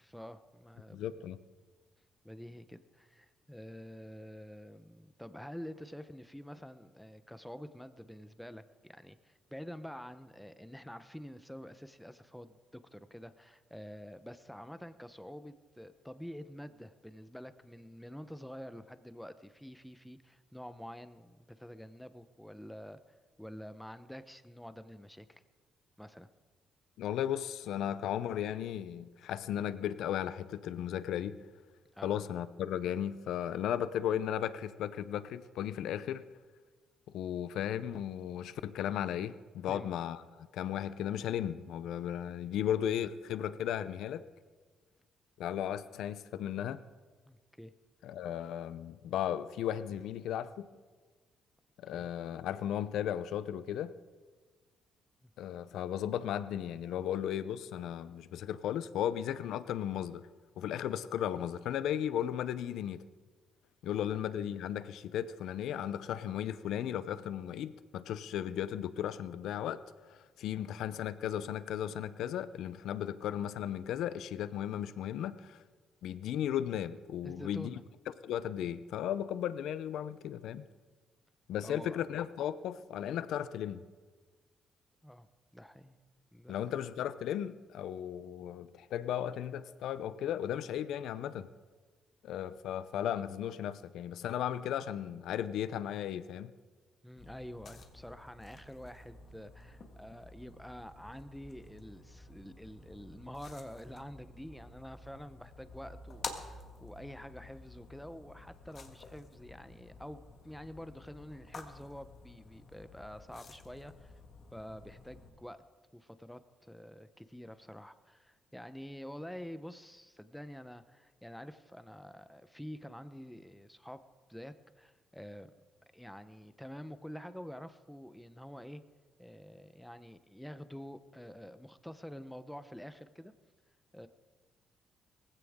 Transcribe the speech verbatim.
فما بالظبط اه. بديهي كده. آم، طب هل انت شايف ان في مثلا آه، كصعوبة مادة بالنسبة لك يعني، بعيدا بقى عن آه، ان احنا عارفين ان السبب الاساسي للاسف هو الدكتور وكده، آه، بس عامة كصعوبة آه، طبيعة مادة بالنسبة لك من من وانت صغير لحد دلوقتي، في في في نوع معين بتتجنبه، ولا ولا ما عندكش النوع ده من المشاكل مثلا؟ والله بص انا كعمر يعني حاسس ان انا كبرت قوي على حته المذاكره دي. اه. خلاص انا هتخرج يعني، فاللي انا بتابعه ان انا بكرف بكرف بكرف واجي في الاخر وفاهم واشوف الكلام على ايه، بقعد ايوه. مع كام واحد كده مش هلم. هو ب- ب- دي برضو ايه خبره كده هرميها لك لعل عايز تساعدني تستفاد منها. اوكي. آم، بقى في واحد زميلي كده عارفه، اوكي. آه، عارفه ان هو متابع وشاطر وكده. آه، فبظبط معاه الدنيا يعني، اللي هو بقول له ايه بص انا مش بذاكر خالص، فهو بيذاكر من اكتر من مصدر وفي الاخر بستقر على مصدر. فانا باجي بقول له الماده دي ايه دنيتها، يقول له والله الماده دي عندك الشيتات الفلانيه، عندك شرح المعيد الفلاني، لو في اكتر من معيد ما تشوفش فيديوهات الدكتور عشان بتضيع وقت. في امتحان سنه كذا وسنه كذا وسنه كذا، الامتحانات بتتكرر مثلا من كذا، الشيتات مهمه مش مهمه. بيديني رود ماب وبيديني الزتونة. تاخد وقت قد ايه، فبكبر دماغي وبعمل كده فاهم. بس هي الفكره هو. في انها تتوقف على انك تعرف تلم. اه ده حقيقي. لو انت مش ده. بتعرف تلم او بتحتاج بقى وقت ان انت تستوعب او كده، وده مش عيب يعني عامه، آه، ف- فلا ما تزنقش نفسك يعني. بس انا بعمل كده عشان عارف ديتها معايا ايه فاهم. مم، ايوه ايوه بصراحه انا اخر واحد آه، آه، يبقى عندي ال- ال- ال- المهاره اللي عندك دي، يعني انا فعلا بحتاج وقت و... واي حاجه حفظ وكده، وحتى لو مش حفظ يعني، او يعني برضو خلينا نقول ان الحفظ هو بي- بي- بيبقى صعب شويه، فبيحتاج وقت وفترات آه، كتيره بصراحه. يعني والله بص صدقني انا يعني عارف، انا في كان عندي صحاب زيك آه، يعني تمام وكل حاجة، ويعرفوا ان هو ايه آه، يعني ياخدوا آه، آه، مختصر الموضوع في الاخر كده.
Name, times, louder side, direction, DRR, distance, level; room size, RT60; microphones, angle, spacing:
voice 1, 0.0-1.3 2.2-23.0 23.4-25.4 26.0-26.3 31.9-32.1 39.7-39.9 47.3-47.7 51.9-52.1 55.2-55.3 70.5-70.7 77.2-77.8 81.6-82.0 85.0-85.3 85.5-86.0 86.3-86.8 97.0-114.1 114.5-115.6 115.9-124.0 124.3-125.5 125.9-128.8 129.2-133.3 133.9-134.1, equal, 5° left, 12 dB, 0.9 m, -48 dB
voice 2, 0.9-1.4 27.0-31.4 32.0-36.2 37.1-44.2 45.4-46.8 48.0-50.7 51.8-53.9 55.4-60.3 60.6-63.0 63.8-75.6 76.0-77.8 78.2-80.6 81.5-83.8 86.5-91.5 92.2-96.5, left 10 dB, 80° left, 15 dB, 0.6 m, -35 dB
sound 1, 97.2-115.3, left 4 dB, 50° left, 1.7 m, -51 dB
19.0 x 16.0 x 3.7 m, 1.4 s
cardioid pair, 90°, 0 cm